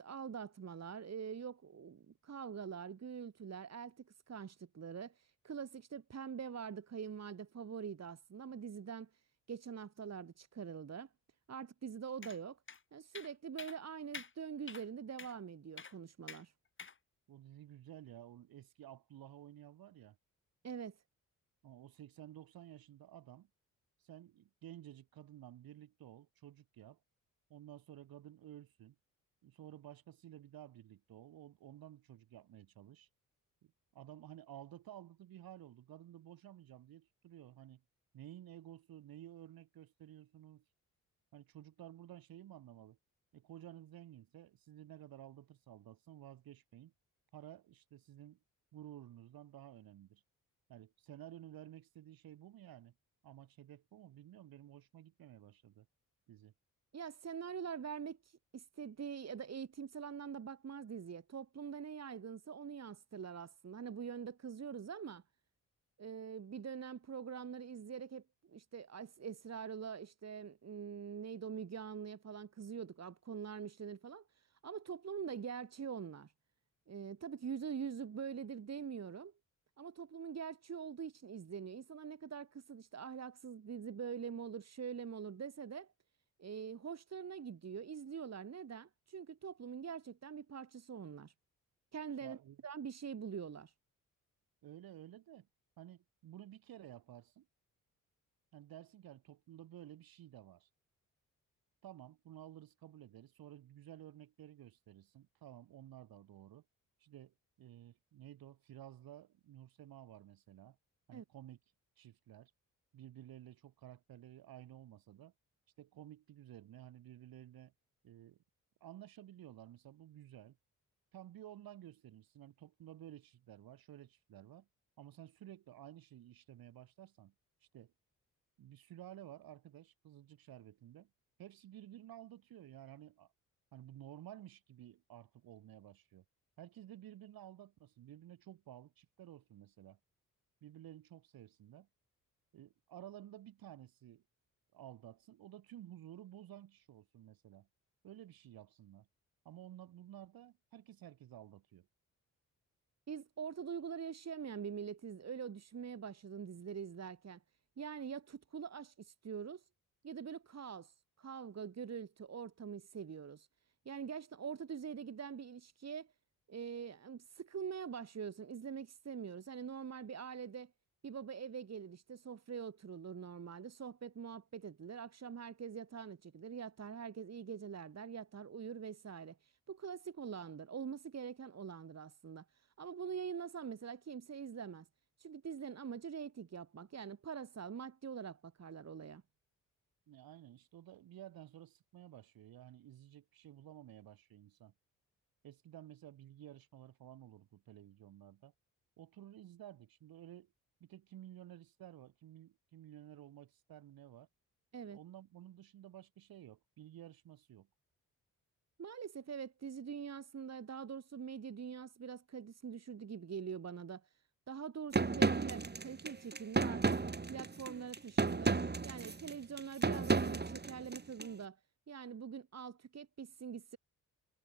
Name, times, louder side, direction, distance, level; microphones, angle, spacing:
voice 1, 0.0-9.1 9.5-11.1 11.5-12.6 12.9-16.5 20.6-21.0 56.9-65.2 66.0-74.2 74.6-76.3 76.9-79.3 79.8-85.9 86.4-91.3 91.9-92.4 92.6-93.7 111.1-111.2 153.1-157.4 157.8-159.6 160.0-163.5 163.9-166.1 166.5-170.7 171.0-182.5 182.8-184.9 185.2-189.2 204.7-205.0 208.8-214.1 214.5-218.6 218.8-221.6 221.9-223.8, right 7 dB, 50° right, 2.0 m, -44 dB
sound 1, 12.2-12.4 12.7-12.8 13.1-13.3 13.6-13.8 14.1-14.3 14.7-14.8 15.2-15.3 15.8-15.9 16.3-16.4 16.8-17.0, left 5 dB, 35° left, 2.2 m, -48 dB
voice 2, 17.3-20.2 21.6-23.5 24.0-27.0 27.5-28.9 29.4-33.1 33.6-37.8 38.1-40.6 41.3-43.0 43.3-46.9 47.3-48.4 48.7-50.2 50.7-52.9 53.2-55.9 56.3-56.5 92.2-92.6 94.6-95.5 95.8-97.5 98.5-100.7 101.8-106.6 107.0-110.8 111.1-111.6 112.0-112.5 112.9-115.3 115.8-117.7 118.0-118.4 118.8-120.6 121.1-124.7 125.0-127.3 127.7-127.9 128.6-131.1 131.4-133.3 133.7-136.2 136.6-140.0 140.6-141.9 142.5-144.2 144.7-147.7 148.0-149.1 149.4-151.9 190.1-194.7 195.4-198.5 199.0-200.5 200.8-204.3 204.9-207.7, right 12 dB, 85° right, 6.7 m, -54 dB
sound 2, 214.9-221.3, right 4 dB, 30° right, 2.8 m, -33 dB
cardioid pair, 75°, 35 cm